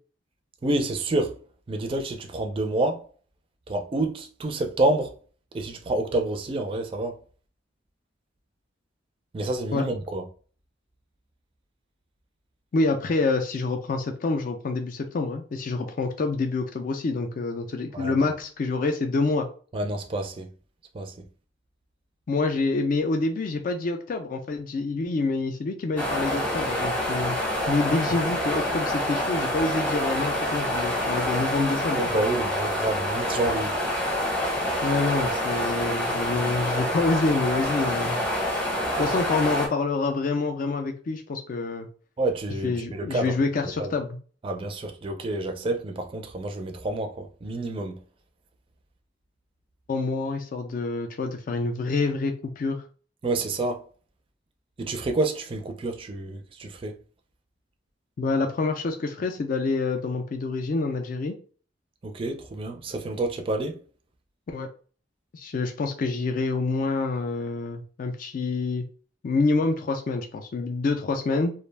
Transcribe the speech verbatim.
Oui, c'est sûr. Mais dis-toi que si tu prends deux mois, tu auras août, tout septembre, et si tu prends octobre aussi, en vrai, ça va. Mais ça, c'est le Ouais. minimum, quoi. Oui, après, euh, si je reprends en septembre, je reprends début septembre, hein. Et si je reprends octobre, début octobre aussi. Donc, euh, dans tous les- Ouais, le non. max que j'aurai, c'est deux mois. Ouais, non, c'est pas assez. C'est pas assez. Moi, j'ai, mais au début, j'ai pas dit octobre. En fait, J'ai- lui, il m'a- c'est lui qui m'avait parlé d'octobre. Donc, euh, dès dès que j'ai vu que octobre c'était chaud, j'ai pas osé dire euh, non, c'est bon, je vais parler de novembre, décembre. Bah oui, ouais, grave, limite janvier. Non, non, c'est, je, je vais pas oser, mais vas-y. euh. De toute façon, quand on en reparlera vraiment, vraiment avec lui, je pense que Ouais, je tu, vais, tu mets le je vais cadre. jouer carte Le sur cadre. table. Ah, bien sûr, tu dis ok, j'accepte, mais par contre, moi, je mets trois mois, quoi. Minimum. Au moins, histoire de, tu vois, de faire une vraie, vraie coupure. Ouais, c'est ça. Et tu ferais quoi si tu fais une coupure, tu... qu'est-ce que tu ferais? Bah, la première chose que je ferais, c'est d'aller euh, dans mon pays d'origine, en Algérie. Ok, trop bien. Ça fait longtemps que tu n'y es pas allé? Ouais. Je, je pense que j'irai au moins euh, un petit minimum trois semaines, je pense. Deux, trois semaines.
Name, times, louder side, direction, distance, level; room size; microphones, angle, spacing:
voice 1, 0.6-1.4 1.7-3.0 3.7-5.2 5.5-7.2 9.3-10.2 17.9-18.3 19.7-20.5 20.9-21.1 32.0-33.8 42.2-43.3 43.8-43.9 44.4-48.0 53.2-53.9 54.8-56.9 62.0-63.8, right 2 dB, 30° right, 0.4 m, -28 dB
voice 2, 12.7-19.5 22.3-27.4 27.7-32.1 34.8-38.2 39.0-41.9 42.6-44.2 49.9-52.8 58.2-61.3 64.5-64.7 65.3-68.8 69.2-71.5, left 3 dB, 50° left, 0.3 m, -27 dB
sound 1, 26.0-39.7, equal, 5° left, 0.7 m, -27 dB
2.4 x 2.1 x 3.2 m
head